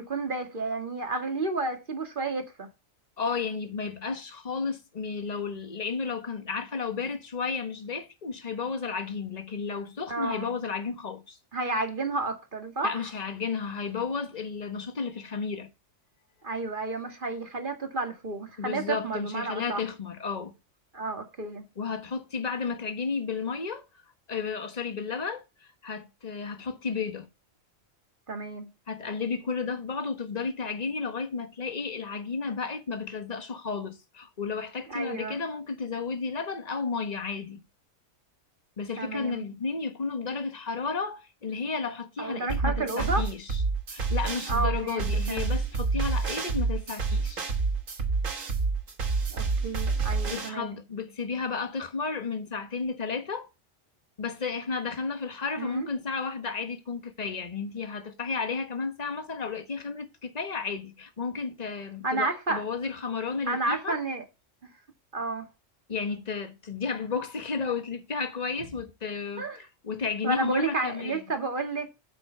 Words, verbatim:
يكون دافية، يعني اغليه واسيبه شوية يدفى. اه يعني ما يبقاش خالص م- لو لانه لو كان عارفه لو بارد شويه مش دافي مش هيبوظ العجين، لكن لو سخن اه، هيبوظ العجين خالص. هيعجنها اكتر لا مش صح. هيعجنها، هيبوظ النشاط اللي في الخميره. ايوه ايوه، مش هيخليها تطلع لفوق، مش هيخليها بالظبط تخمر مش بمعنى هيخليها اصح. تخمر اه. اه اوكي. وهتحطي بعد ما تعجني بالميه، آه سوري باللبن، هت هتحطي بيضه. تمام. هتقلبي كل ده في بعض وتفضلي تعجني لغايه ما تلاقي العجينه بقت ما بتلزقش خالص. ولو احتجتي بعد ايوه كده ممكن تزودي لبن او ميه عادي. بس الفكرة ان تمام. الاتنين يكونوا بدرجة حرارة اللي هي لو حطيها او على درجة ايدك ما حرارة الأوضة. تلسعكيش. لا مش اه الدرجات دي، فهمت هي فهمت. بس تحطيها على ايدك ما تلسعكيش. اوكي ايوه تمام. بتحض... بتسيبيها بقى تخمر من ساعتين لتلاتة. بس احنا دخلنا في الحر مم. فممكن ساعة واحدة عادي تكون كفاية، يعني انتي هتفتحي عليها كمان ساعة مثلا لو لقيتيها خمرت كفاية عادي ممكن ت... انا تب- عارفة تبوظي الخمران اللي انا عارفة فيها. ان اه. يعني ت... تديها بالبوكس كده وتلفيها كويس وت... وانا وتعجنيها مرة بقولك عن... كمان. لسه بقولك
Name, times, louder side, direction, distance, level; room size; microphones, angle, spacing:
voice 1, 0.0-2.7 10.1-10.5 11.5-13.1 16.4-19.8 20.9-21.6 28.3-28.7 34.9-35.4 39.0-39.4 42.2-43.3 44.5-45.4 49.3-50.8 55.6-55.9 62.0-62.6 63.5-64.2 65.1-65.5 69.4-69.6 70.2-71.9, right 3 dB, 40° right, 2.1 m, -31 dB
voice 2, 3.2-11.4 12.8-15.7 18.6-20.5 21.8-23.9 24.3-27.3 28.9-37.6 38.8-43.6 43.9-47.5 50.2-53.5 54.2-64.0 65.9-69.5 69.8-71.2, left 5 dB, 30° left, 1.4 m, -33 dB
sound 1, 42.5-50.5, right 4 dB, 75° right, 2.0 m, -28 dB
8.6 x 8.3 x 4.5 m
omnidirectional pair, 1.4 m